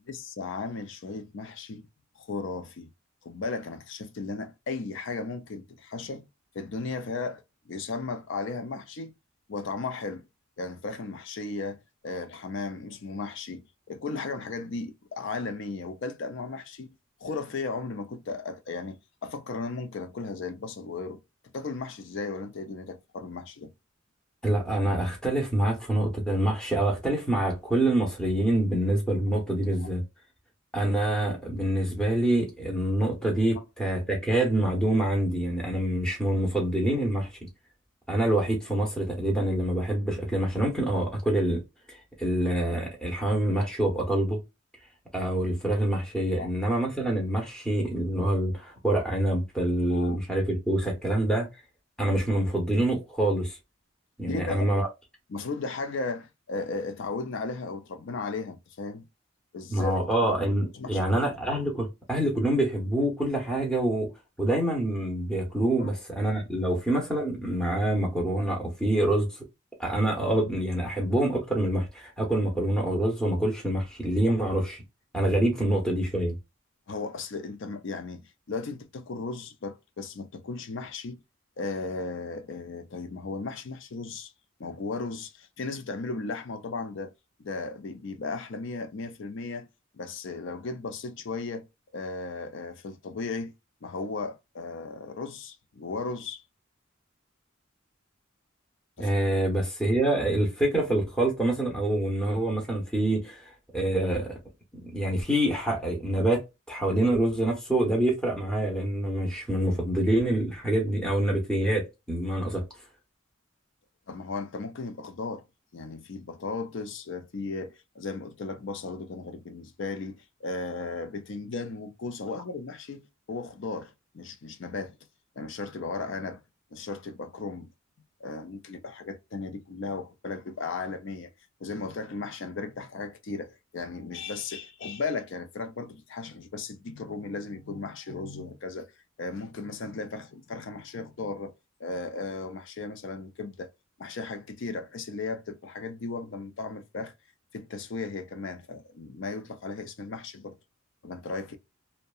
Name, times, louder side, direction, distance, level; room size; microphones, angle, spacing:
voice 1, 0.1-1.9 2.2-2.9 3.2-6.3 6.5-9.1 9.5-10.3 10.6-16.9 17.2-21.2 21.5-23.7 36.9-37.0 46.4-46.5 49.9-50.2 54.3-54.8 55.3-59.1 59.5-59.9 60.7-61.3 65.8-65.9 66.7-66.8 74.2-74.3 76.9-81.2 81.6-84.3 84.6-87.1 87.4-89.7 89.9-91.7 91.9-93.5 93.8-96.4 99.0-99.1 114.1-115.4 115.7-125.0 125.4-126.4 126.7-127.7 128.2-131.3 131.6-138.9 139.2-141.5 141.8-143.7 144.0-147.1 147.5-150.6 151.0-151.6, left 3 dB, 60° left, 0.5 m, -36 dB
voice 2, 24.4-30.0 30.7-37.4 38.1-41.6 41.9-44.4 45.1-51.5 52.0-53.6 54.2-54.9 59.7-64.1 64.4-69.4 69.8-74.8 75.1-76.4 99.0-104.3 104.9-106.4 106.7-112.6, right 1 dB, 5° left, 0.7 m, -26 dB
2.7 x 2.1 x 2.3 m
head